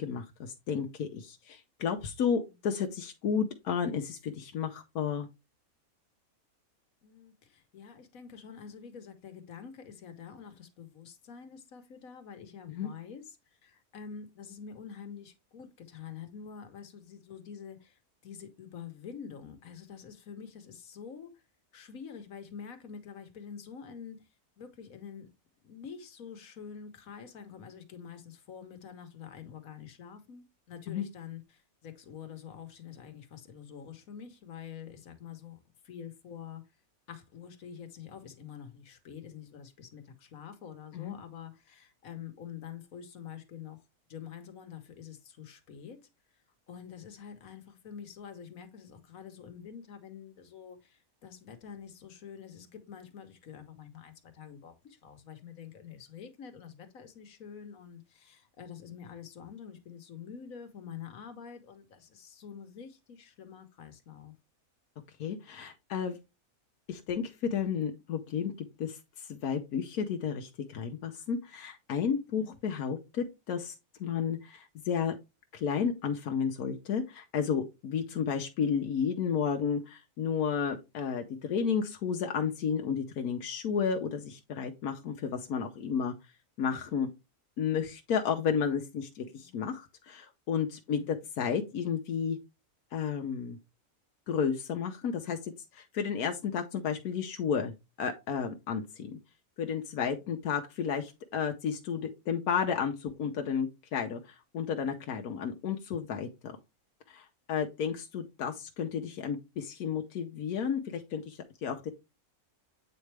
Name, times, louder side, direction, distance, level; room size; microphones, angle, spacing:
voice 1, 0.0-5.3 12.7-12.9 30.9-31.0 40.9-41.1 65.2-66.2 66.9-68.5 68.8-73.7 74.0-75.1 75.5-86.1 86.6-87.1 87.6-92.4 92.9-93.6 94.3-97.7 98.0-99.2 99.6-106.5 107.1-111.9, left 7 dB, 90° left, 1.3 m, -32 dB
voice 2, 7.0-21.4 21.7-24.3 24.6-25.3 25.6-35.6 35.8-36.7 37.1-43.8 44.1-46.1 46.7-64.3 72.4-72.5 78.0-78.3 89.3-89.7 90.9-91.2, left 7 dB, 70° left, 1.6 m, -47 dB
8.3 x 4.4 x 3.3 m
omnidirectional pair, 1.5 m